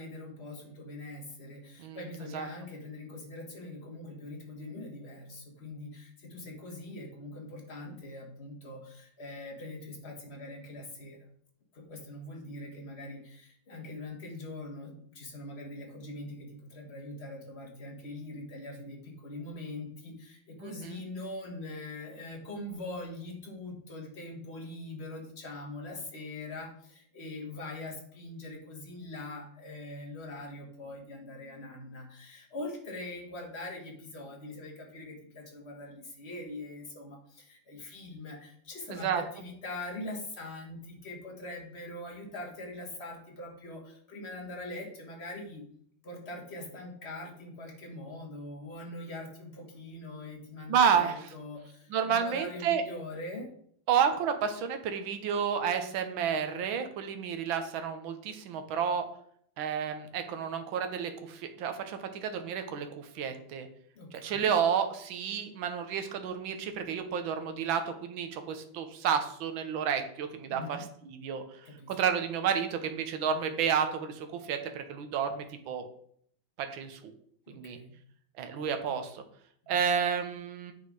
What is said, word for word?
chiedere un po' sul tuo benessere. Poi Mh, bisogna esatto. anche prendere in considerazione che comunque il bioritmo di ognuno è diverso, quindi se tu sei così è comunque importante appunto, ehm, prendere i tuoi spazi magari anche la sera. Q questo non vuol dire che magari anche durante il giorno ci sono magari degli accorgimenti che ti potrebbero aiutare a trovarti anche lì, ritagliarti dei piccoli momenti e Mh-mh. così non, ehm, convogli tutto il tempo libero, diciamo, la sera e vai a spingere così in là, ehm, l'orario poi di andare a nanna. Oltre guardare gli episodi, mi sembra di capire che ti piacciono guardare le serie, insomma, i film, ci sono altre Esatto. attività rilassanti che potrebbero aiutarti a rilassarti proprio prima di andare a letto e magari portarti a stancarti in qualche modo o annoiarti un pochino e ti mandi a Mah, letto nell'orario normalmente migliore? ho anche una passione per i video ASMR, quelli mi rilassano moltissimo, però, ehm, ecco, non ho ancora delle cuffie cioè faccio fatica a dormire con le cuffiette. Cioè ce le Okay. ho, sì, ma non riesco a dormirci perché io poi dormo di lato, quindi c'ho questo sasso nell'orecchio che mi dà Mh-mh. fastidio. Capisco. Contrario di mio marito che invece dorme beato con le sue cuffiette perché lui dorme tipo pancia in su, quindi, Okay. eh, lui è a posto. Ehm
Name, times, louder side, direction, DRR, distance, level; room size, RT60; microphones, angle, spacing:
voice 1, 0.0-11.3 11.7-45.6 46.0-53.5 64.0-64.5 70.5-70.9 71.7-72.0 77.5-78.0 78.5-78.8 79.6-79.8, left 2 dB, 35° left, 0 dB, 1.8 m, -42 dB
voice 2, 20.6-21.0 39.0-39.2 50.7-51.2 51.9-52.8 53.9-59.0 59.6-63.7 64.2-70.8 71.1-71.4 71.9-75.9 76.6-77.1 77.5-77.8 78.4-79.2 79.7-80.7, right 7 dB, 80° right, 7 dB, 1.7 m, -30 dB
9.2 x 4.4 x 4.7 m, 0.64 s
omnidirectional pair, 2.2 m